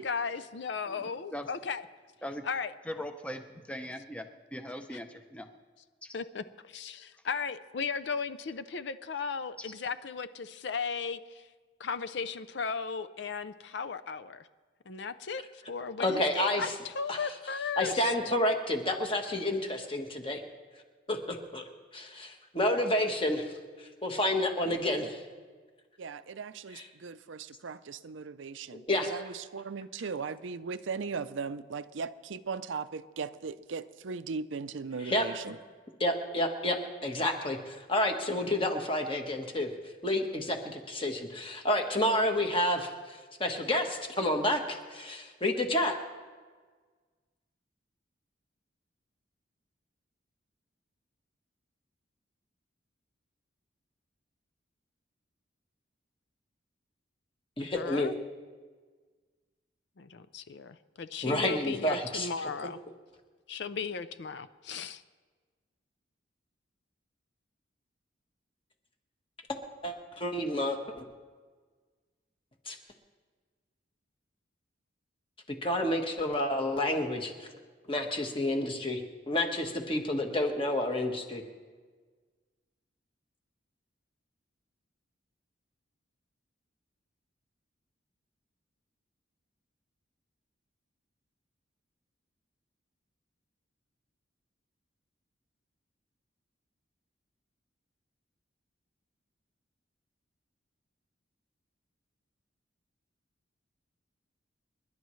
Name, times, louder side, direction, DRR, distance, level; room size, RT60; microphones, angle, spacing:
voice 1, 0.0-1.8 2.4-2.7 4.9-5.0 6.1-11.5 11.8-14.5 14.9-18.3 57.6-58.1 60.0-62.8 63.5-65.0, left 5 dB, 65° left, 13 dB, 0.5 m, -36 dB
voice 2, 0.9-1.5 2.2-2.4 2.9-5.5 6.0-6.2, equal, 5° left, 6 dB, 0.7 m, -40 dB
voice 3, 16.0-16.7 17.1-17.2 17.8-20.4 21.1-21.6 21.9-23.5 24.0-25.2 26.7-26.9 28.9-29.2 35.0-35.2 36.0-39.7 40.0-45.9 57.6-58.1 61.2-62.3 69.8-71.0 72.7-72.8 75.6-77.5 77.9-79.0 79.3-81.4, left 1 dB, 25° left, 3 dB, 1.3 m, -30 dB
voice 4, 24.6-25.1 26.0-35.6, right 5 dB, 80° right, 13 dB, 0.5 m, -38 dB
29.5 x 11.0 x 3.2 m, 1.5 s
head